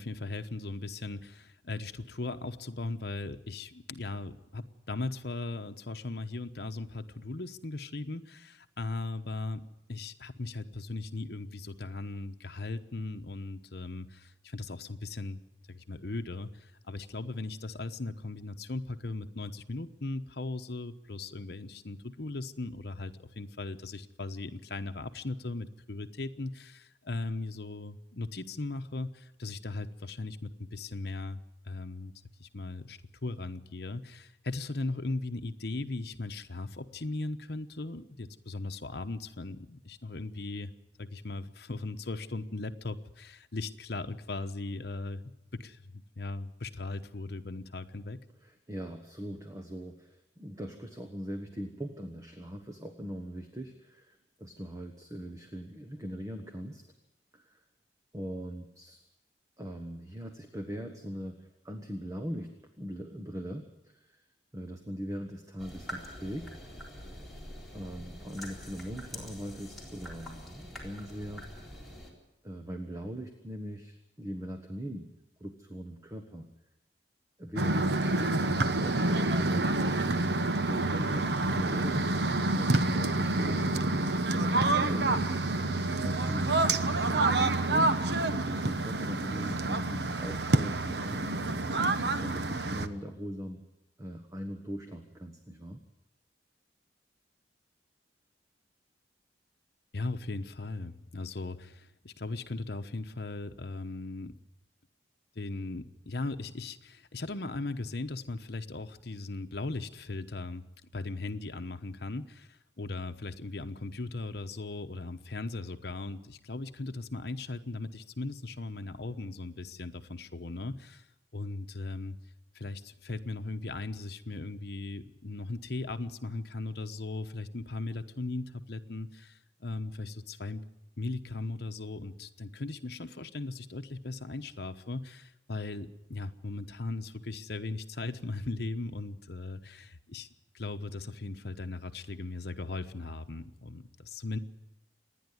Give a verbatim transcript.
auf jeden Fall helfen, so ein bisschen, äh, die Struktur aufzubauen, weil ich, ja, habe damals zwar zwar schon mal hier und da so ein paar To-do-Listen geschrieben, aber ich habe mich halt persönlich nie irgendwie so daran gehalten und, ähm, ich finde das auch so ein bisschen, sage ich mal, öde. Aber ich glaube, wenn ich das alles in der Kombination packe mit neunzig Minuten Pause plus irgendwelchen To-do-Listen oder halt auf jeden Fall, dass ich quasi in kleinere Abschnitte mit Prioritäten, ähm, mir so Notizen mache, dass ich da halt wahrscheinlich mit ein bisschen mehr, ähm, sage ich mal, Struktur rangehe. Hättest du denn noch irgendwie eine Idee, wie ich meinen Schlaf optimieren könnte? Jetzt besonders so abends, wenn ich noch irgendwie, sage ich mal, von zwölf Stunden Laptop-Licht kla quasi, äh, bek ja, bestrahlt wurde über den Tag hinweg? Ja, absolut. Also da sprichst du auch einen sehr wichtigen Punkt an. Der Schlaf ist auch enorm wichtig, dass du halt äh, dich re regenerieren kannst. Und ähm, hier hat sich bewährt so eine Anti-Blaulicht-Brille, äh, dass man die während des Tages nicht trägt. Ähm, vor allem, wenn du viel am Monitor arbeitest oder am Fernseher, äh, weil Blaulicht nämlich die Melatoninproduktion im Körper wesentlich und erholsam äh, ein- und durchschlafen kannst, nicht wahr? Ja, auf jeden Fall. Also, ich glaube, ich könnte da auf jeden Fall, ähm, den ja, ich ich ich hatte mal einmal gesehen, dass man vielleicht auch diesen Blaulichtfilter bei dem Handy anmachen kann oder vielleicht irgendwie am Computer oder so oder am Fernseher sogar. Und ich glaube, ich könnte das mal einschalten, damit ich zumindest schon mal meine Augen so ein bisschen davon schone. Und, ähm, vielleicht fällt mir noch irgendwie ein, dass ich mir irgendwie noch einen Tee abends machen kann oder so, vielleicht ein paar Melatonin-Tabletten, ähm, vielleicht so zwei Milligramm oder so. Und dann könnte ich mir schon vorstellen, dass ich deutlich besser einschlafe, weil, ja, momentan ist wirklich sehr wenig Zeit in meinem Leben und, äh, ich glaube, dass auf jeden Fall deine Ratschläge mir sehr geholfen haben, um das zumindest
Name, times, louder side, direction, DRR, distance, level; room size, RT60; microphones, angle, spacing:
voice 1, 0.0-9.6 9.9-15.4 15.7-32.1 32.4-40.7 41.0-48.2 99.9-104.3 105.3-110.6 110.9-121.0 121.3-122.2 122.5-130.6 131.0-140.3 140.5-144.4, left 2 dB, 60° left, 7 dB, 1.0 m, -38 dB
voice 2, 48.4-56.8 57.3-57.6 58.1-59.0 59.6-64.2 64.5-66.5 67.0-67.2 67.7-71.8 72.4-75.1 75.4-76.5 77.4-80.2 80.7-82.2 82.5-85.3 86.0-88.2 88.5-93.6 94.0-95.8, equal, 15° right, 5 dB, 1.2 m, -41 dB
sound 1, 65.6-72.1, equal, ahead, 3.9 m, -45 dB
sound 2, 77.6-92.9, right 2 dB, 65° right, 1.0 m, -28 dB
27.0 x 10.5 x 9.6 m, 0.96 s
head